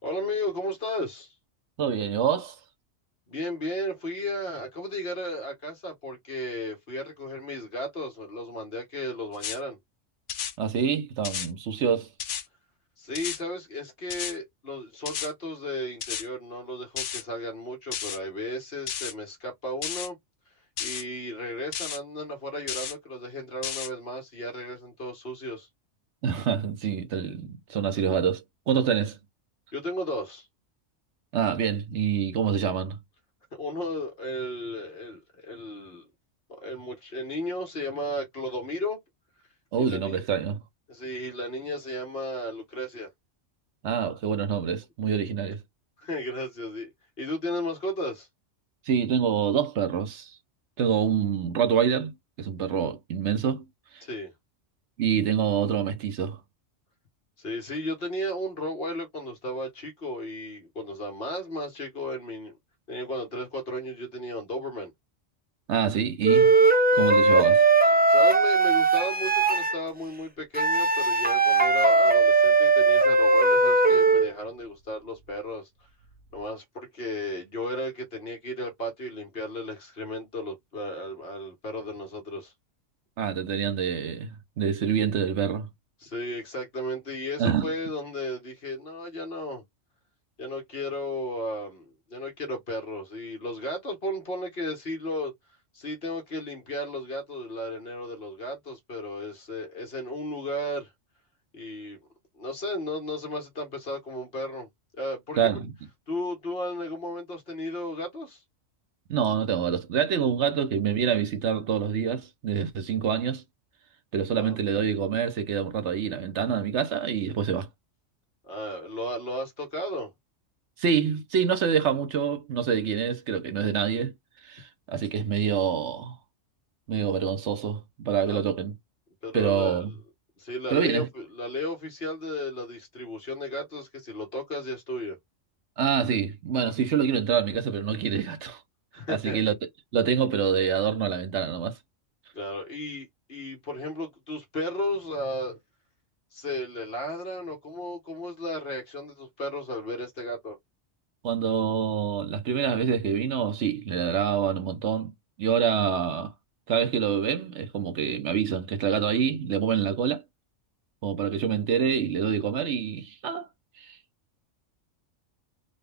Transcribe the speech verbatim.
Hola amigo, ¿cómo estás? ¿Todo bien? ¿Y vos? Bien, bien. Fui a, acabo de llegar a, a casa porque fui a recoger mis gatos. Los mandé a que los bañaran. ¿Ah, sí? ¿Están sucios? Sí, sabes, es que los, son gatos de interior, no los dejo que salgan mucho, pero hay veces se me escapa uno y regresan, andan afuera llorando que los deje entrar una vez más y ya regresan todos sucios. Sí, tal- son así los gatos. ¿Cuántos tenés? Yo tengo dos. Ah, bien. ¿Y cómo se llaman? Uno, el, el, el, el, much- el niño se llama Clodomiro y Uy, la, qué nombre ni- extraño. sí, la niña se llama Lucrecia. Ah, qué buenos nombres, muy originales. Gracias, sí. ¿Y tú tienes mascotas? Sí, tengo dos perros. Tengo un Rottweiler, que es un perro inmenso, Sí, y tengo otro mestizo. sí, sí, yo tenía un Rottweiler cuando estaba chico y cuando estaba más, más chico, en mi, tenía cuando tres cuatro años yo tenía un Doberman. Ah, sí, ¿y cómo te llevabas? ¿Sabes? Me, me gustaba mucho cuando estaba muy, muy pequeño, pero ya cuando era adolescente y tenía ese Rottweiler, sabes que me dejaron de gustar los perros, nomás porque yo era el que tenía que ir al patio y limpiarle el excremento a los- al, al perro de nosotros. Ah, te tenían de, de sirviente del perro. Sí, exactamente. Y eso fue donde dije, no, ya no, ya no quiero, am, ya no quiero perros. Y los gatos, pon, pone que decirlo, sí tengo que limpiar los gatos, el arenero de los gatos, pero es, eh, es en un lugar y no sé, no, no se me hace tan pesado como un perro. Ah, ¿por qué? Claro. ¿Tú, tú en algún momento has tenido gatos? No, no tengo gatos. Ya tengo un gato que me viene a visitar todos los días desde hace cinco años, pero solamente Wow. le doy de comer, se queda un rato ahí en la ventana de mi casa y después se va. Ah, ¿lo, lo has tocado? Sí, sí, no se deja mucho, no sé de quién es, creo que no es de nadie, así que es medio, medio vergonzoso para que lo Ah, toquen. pero la, Pero, sí, la pero ley, viene. ofi- la ley oficial de la distribución de gatos es que si lo tocas ya es tuyo. Ah, sí, bueno, sí, yo lo quiero entrar a mi casa, pero no quiere el gato. Así que lo, te- lo tengo, pero de adorno a la ventana nomás. Claro, y, y por ejemplo, tus perros ah, se le ladran o cómo, cómo es la reacción de tus perros al ver este gato. Cuando las primeras veces que vino, sí, le ladraban un montón. Y ahora, cada vez que lo ven, es como que me avisan que está el gato ahí, le mueven la cola, como para que yo me entere y le doy de comer y nada.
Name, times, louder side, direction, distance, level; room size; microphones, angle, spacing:
voice 1, 0.0-1.3 3.3-9.8 13.0-20.2 20.8-25.7 29.7-30.5 33.5-36.1 36.5-39.0 39.8-40.2 40.9-43.1 46.0-46.9 47.2-48.3 54.0-54.3 57.4-62.6 62.9-64.9 68.1-75.7 76.3-82.5 86.0-89.6 90.4-95.3 95.7-100.9 101.5-102.0 102.4-104.7 105.0-105.4 106.1-108.4 114.3-114.6 118.5-120.1 128.2-128.4 129.2-129.8 130.4-135.2 138.9-139.4 142.3-145.6 146.3-150.6, left 1 dB, 50° left, 1.4 m, -34 dB
voice 2, 1.8-2.6 10.6-12.1 26.2-29.2 31.3-33.0 39.7-40.6 43.8-45.6 48.9-50.4 50.8-53.6 53.9-54.0 55.0-56.4 65.7-66.5 66.9-67.6 83.2-84.3 84.6-85.7 87.4-87.7 105.4-105.7 109.1-113.4 114.1-117.7 120.8-124.1 124.4-126.2 126.9-128.7 129.3-129.9 130.7-131.1 135.8-138.6 139.1-139.5 139.9-141.8 151.2-155.1 155.4-156.3 156.7-160.2 161.0-163.5 163.8-164.0, right 7 dB, 65° right, 1.0 m, -26 dB
sound 1, 9.3-9.6 10.3-10.5 11.2-11.5 12.2-12.4 13.1-13.4 14.1-14.4 15.1-15.3 16.0-16.3 17.0-17.2 17.9-18.2 18.9-19.1 19.8-20.1 20.8-21.0 21.7-22.0 22.7-22.9 23.6-23.9, left 9 dB, 75° left, 1.0 m, -32 dB
Wind instrument woodwind instrument, 66.2-69.8 70.6-74.3, right 3 dB, 15° right, 0.4 m, -19 dB
3.9 x 2.3 x 3.3 m
omnidirectional pair, 1.3 m